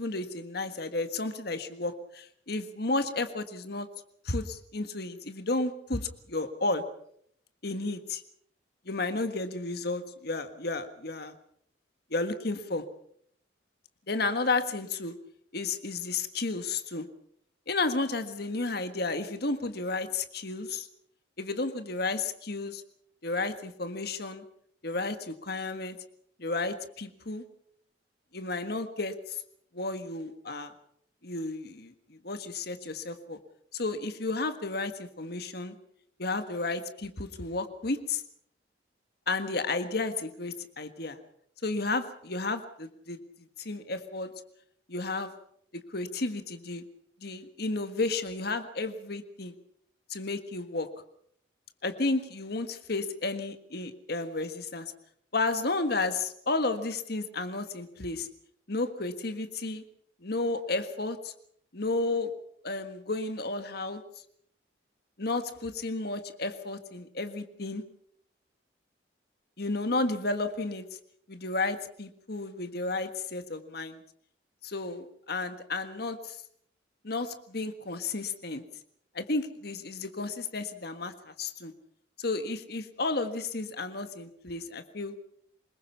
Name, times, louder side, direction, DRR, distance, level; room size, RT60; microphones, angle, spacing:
voice 1, 0.0-3.9 4.2-6.8 7.6-8.2 8.8-11.3 12.1-12.8 14.1-15.1 15.5-17.1 17.7-20.9 21.4-22.8 23.2-24.4 24.8-26.0 26.4-27.4 28.3-29.4 29.7-30.7 31.2-33.4 33.7-35.7 36.2-38.2 39.3-41.2 41.6-43.2 43.6-44.3 44.9-45.3 45.9-46.8 47.2-49.5 50.1-50.9 51.8-54.9 55.3-58.3 58.7-59.8 60.2-61.3 61.7-62.3 62.6-64.0 65.2-67.8 69.6-70.8 71.3-74.0 74.6-76.4 77.0-78.6 79.1-81.7 82.2-85.1, left 3 dB, 55° left, 9 dB, 1.6 m, -32 dB
24.5 x 21.5 x 5.7 m, 0.66 s
head